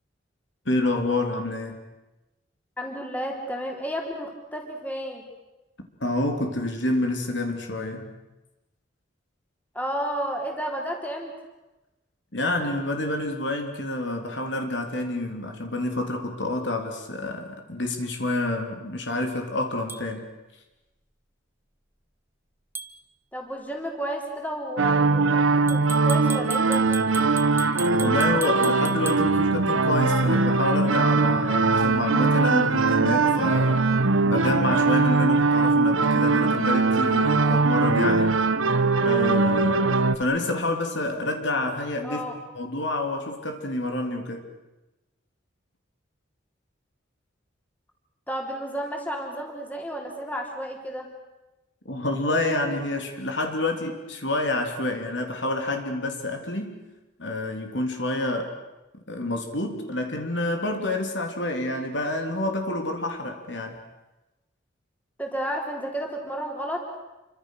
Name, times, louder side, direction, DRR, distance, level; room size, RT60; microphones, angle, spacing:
voice 1, 0.7-1.8 6.0-8.1 12.3-20.3 28.0-33.9 34.2-38.3 39.0-42.2 42.6-44.4 51.9-56.8 57.2-58.4 59.1-63.8, left 2 dB, 65° left, 4 dB, 3.5 m, -28 dB
voice 2, 2.8-5.2 9.7-11.3 23.3-26.9 42.0-42.4 48.3-51.1 58.2-58.5 65.2-66.9, equal, 10° left, 1 dB, 3.7 m, -32 dB
sound 1, 19.9-20.0 22.8-23.0 25.7-29.2, right 4 dB, 10° right, 1.0 m, -37 dB
sound 2, 24.8-40.2, right 3 dB, 90° right, 1.1 m, -21 dB
sound 3, 27.8-28.6 29.6-30.5 31.2-32.1 33.0-33.9 34.7-35.4 37.1-37.8 38.7-39.5, left 1 dB, 30° left, 4.1 m, -41 dB
28.5 x 25.0 x 6.6 m, 1.1 s
head